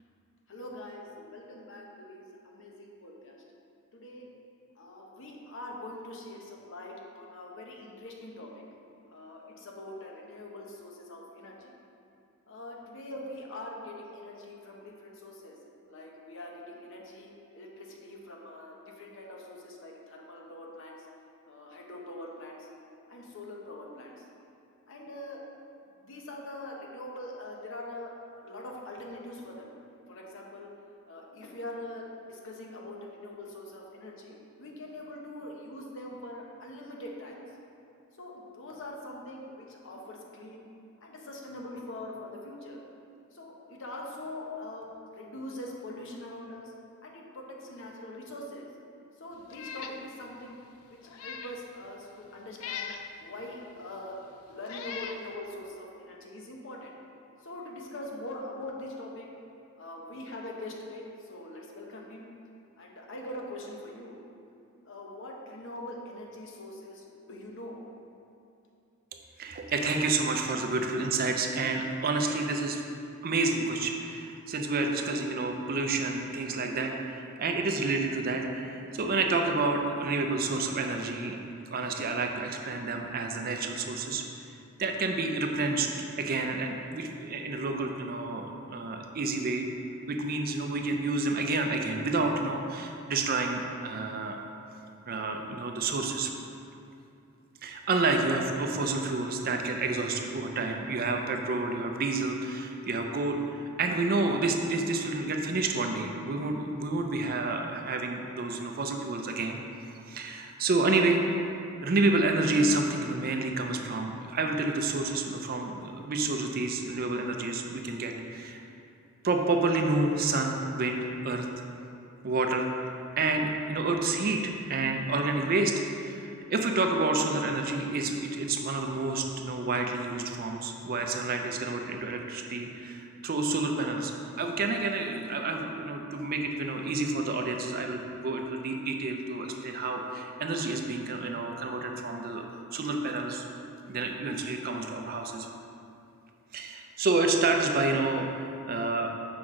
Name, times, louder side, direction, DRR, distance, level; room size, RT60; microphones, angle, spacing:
voice 1, 0.5-3.4 3.9-4.3 4.7-8.5 9.1-11.7 12.5-15.5 15.9-21.1 21.4-22.7 23.1-24.2 24.9-25.4 26.0-29.7 30.1-30.7 31.1-32.0 32.3-37.4 38.2-40.7 41.0-42.8 43.3-46.7 47.0-48.7 49.2-50.6 50.9-52.9 53.2-54.2 54.5-57.0 57.4-59.3 59.8-62.3 62.8-64.2 64.8-67.8, left 1 dB, 65° left, -1 dB, 0.9 m, -43 dB
Meow, 49.5-50.0 50.4-50.5 51.0-51.6 52.6-53.1 53.9-54.0 54.6-55.2, left 7 dB, 80° left, 0.4 m, -39 dB
voice 2, 69.4-72.8 73.2-81.4 81.7-84.2 84.8-85.9 86.2-89.7 90.1-94.4 95.1-96.3 97.6-109.6 110.1-111.2 111.8-118.6 119.2-121.5 122.2-122.7 123.2-142.4 142.7-143.4 143.9-145.5 146.5-149.1, right 3 dB, 45° right, 3 dB, 0.5 m, -29 dB
6.1 x 5.1 x 3.7 m, 2.6 s
head